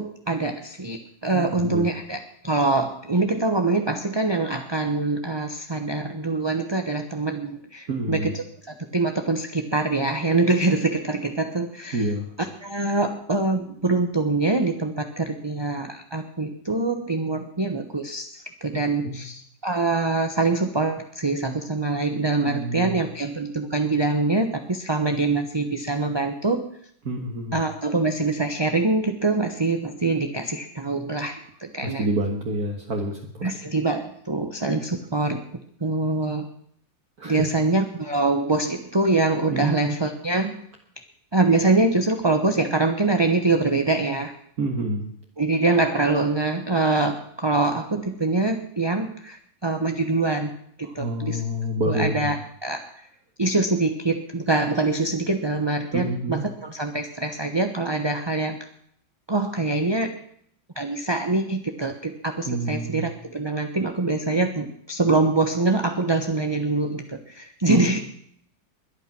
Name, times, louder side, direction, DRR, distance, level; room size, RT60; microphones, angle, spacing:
voice 1, 0.0-8.4 8.7-12.1 12.4-26.6 27.5-32.1 33.4-35.4 35.8-36.5 37.2-40.6 41.3-44.3 45.4-50.5 50.8-51.4 51.9-52.9 53.4-58.6 59.3-60.1 60.8-68.0, right 3 dB, 20° right, 6 dB, 0.8 m, -24 dB
voice 2, 1.3-1.9 7.9-8.3 11.9-12.3 19.0-19.2 22.5-23.0 27.1-27.6 31.8-33.5 37.2-37.4 39.5-39.9 44.6-45.0 50.8-52.3 55.9-56.4 62.5-63.1 67.7-67.8, right 1 dB, 50° right, 2 dB, 2.0 m, -27 dB
22.0 x 9.1 x 6.0 m, 0.67 s
omnidirectional pair, 2.1 m